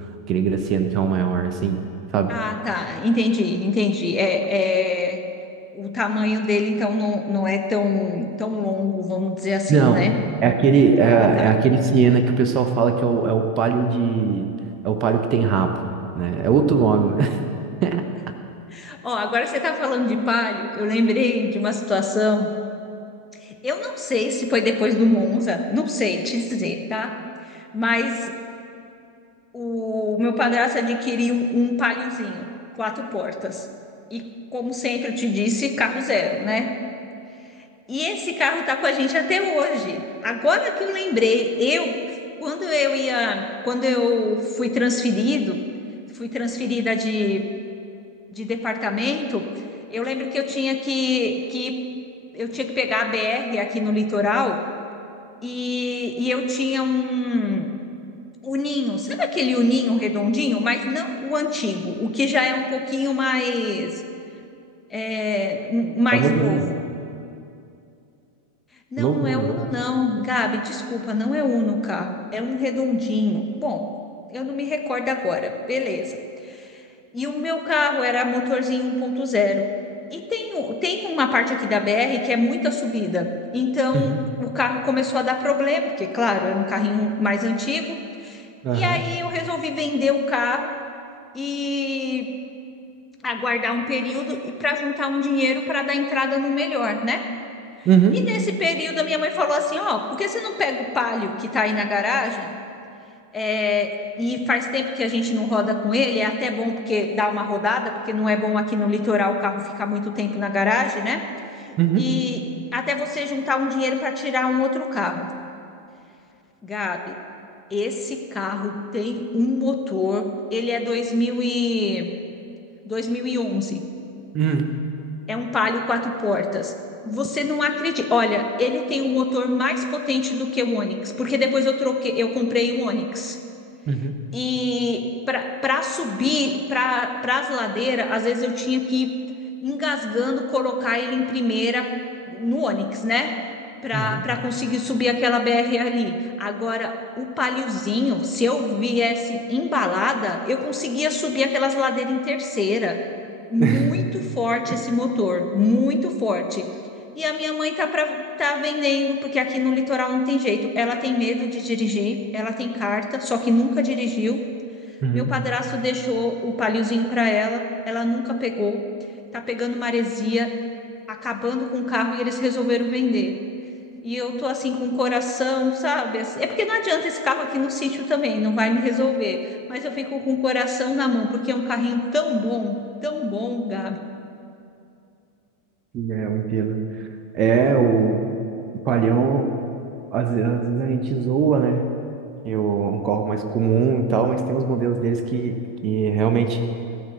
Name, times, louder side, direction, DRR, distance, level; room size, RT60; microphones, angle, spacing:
voice 1, 0.3-1.8 2.1-2.4 9.7-10.0 10.4-14.5 14.8-15.8 16.1-17.4 17.8-18.1 66.1-66.6 69.0-69.6 83.9-84.2 88.6-89.0 97.8-98.3 111.8-112.1 124.3-124.7 133.9-134.2 143.9-144.2 153.6-153.9 165.0-165.3 185.9-186.8 187.3-188.3 188.8-189.5 190.1-191.9 192.4-195.6 195.8-196.6, right 6 dB, 35° right, 7 dB, 1.0 m, -20 dB
voice 2, 2.3-5.2 5.7-10.1 11.0-11.5 18.7-22.5 23.4-28.3 29.5-32.5 32.7-33.7 34.1-36.7 37.9-45.6 46.1-47.5 48.3-49.5 49.9-51.8 52.3-54.6 55.4-57.7 58.4-63.9 64.9-66.7 68.9-73.9 74.3-76.2 76.4-76.7 77.1-79.7 80.1-90.7 91.3-92.3 93.2-97.3 98.1-102.5 103.3-111.3 111.6-115.3 116.6-117.1 117.7-122.1 122.9-123.8 125.3-126.7 127.0-133.4 134.3-139.1 139.6-141.9 142.3-143.4 143.8-153.0 153.5-156.7 157.1-164.4 165.1-168.8 169.3-170.5 171.1-173.3 174.0-184.0, left 3 dB, 15° left, 4 dB, 1.0 m, -23 dB
17.0 x 6.1 x 7.0 m, 2.6 s
figure-of-eight pair, 90°, 0 cm